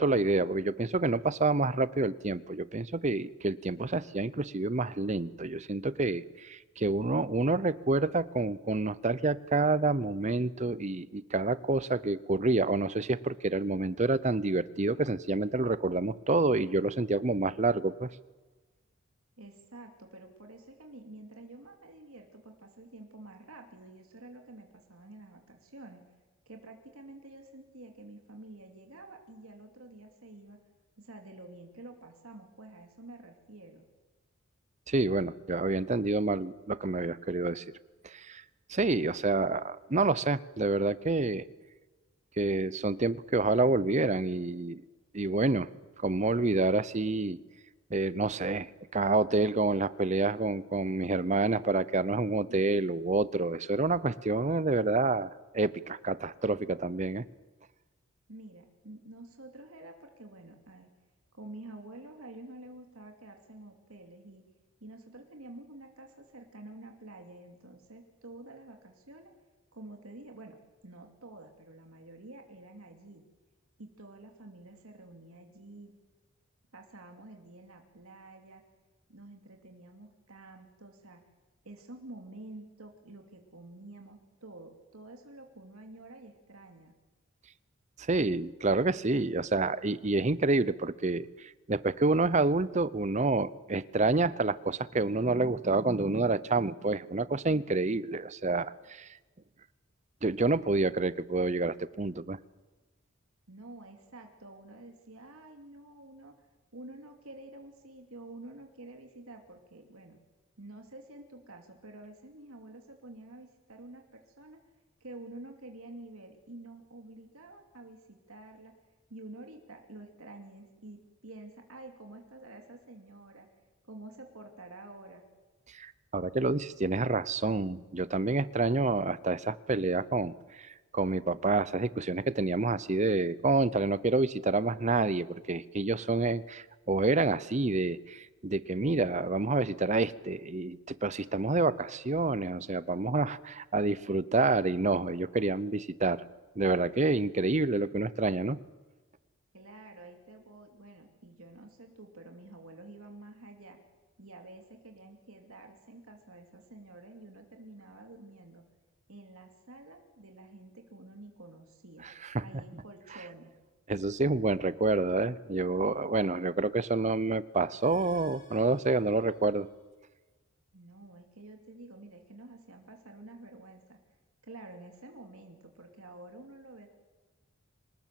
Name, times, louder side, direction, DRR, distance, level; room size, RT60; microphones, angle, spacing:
voice 1, 0.0-18.1 34.9-37.6 38.0-38.4 38.7-41.5 42.4-44.8 45.1-45.7 46.0-47.4 47.9-57.2 88.0-99.1 100.2-102.4 125.7-146.2 146.6-148.6 162.0-162.4 163.9-169.7, right 3 dB, 35° right, 18 dB, 0.7 m, -28 dB
voice 2, 19.4-26.0 26.5-30.6 31.0-33.9 58.3-60.9 61.3-64.4 64.8-69.3 69.7-70.6 70.8-73.2 73.8-75.9 76.7-78.6 79.1-81.2 81.6-86.9 103.5-106.3 106.7-110.2 110.6-114.6 115.0-118.7 119.1-123.5 123.8-125.2 149.5-153.8 154.2-158.6 159.1-162.1 162.4-163.5 170.7-174.0 174.4-177.0, right 2 dB, 85° right, 4 dB, 2.7 m, -49 dB
sound 1, 167.6-169.9, left 3 dB, 40° left, 5.8 m, -60 dB
26.0 x 19.5 x 7.6 m, 1.2 s
head